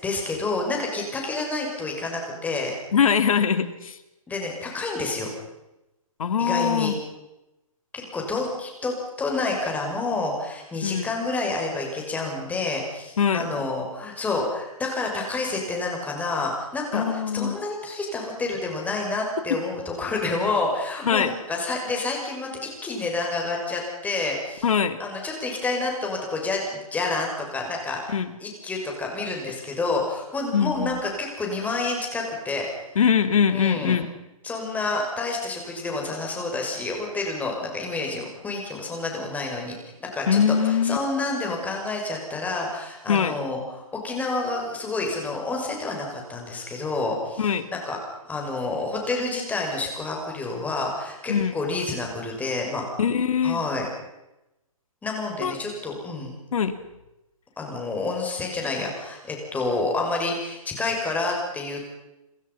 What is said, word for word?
ですけど、なんかきっかけがないと行かなくて。はいはい。でね、高いんですよ。あ意外あ。に。結構都都都内からも2うん。時間ぐらいあれば行けちゃうんで、あはい。の、そう、だから高い設定なのかな。なんあか、そんなに大したホテルでもないなって思うところでも、あ。はもう、い。さで、最近また一気に値段が上がっちゃって、はい。あの、ちょっと行きたいなと思うと、こう、じゃ、じゃらんとか、なんか、うん。一級とか見るんですけど、もう、うん。もうなんか結構にまん円近くて、うんうんうんうん。ん。そんな大した食事でもなさそうだし、ホテルのなんかイメージも雰囲気もそんなでもないのに、なんかうーちょっとん。そんなんでも考えちゃったら、あはい。の、沖縄がすごい、その温泉ではなかったんですけど、はい。なんか、あの、ホテル自体の宿泊料は結構うん。リーズナブルで、まへあ、はい。え。なもんでね、ちょっと、うん。あ、はい。あの、温泉じゃないや、えっと、あんまり近いからっていう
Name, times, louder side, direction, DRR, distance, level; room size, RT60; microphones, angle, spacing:
voice 1, 0.0-2.7 4.3-5.3 6.4-7.0 7.9-24.6 25.0-28.1 28.4-32.8 33.5-34.0 34.4-40.4 40.6-52.9 53.4-53.9 55.0-56.3 57.6-61.8, left 3 dB, 10° left, 1 dB, 6.7 m, -29 dB
voice 2, 2.9-4.0 6.2-7.0 10.8-11.1 13.2-13.6 16.9-17.6 21.0-21.3 24.6-25.0 28.1-28.3 30.5-31.0 32.9-34.1 40.3-41.0 43.1-43.3 47.4-47.7 51.3-51.5 53.0-53.6 55.4-55.5 56.5-56.7, left 7 dB, 70° left, 11 dB, 2.9 m, -22 dB
27.5 x 27.5 x 5.8 m, 0.94 s
hypercardioid pair, 150°, 18 cm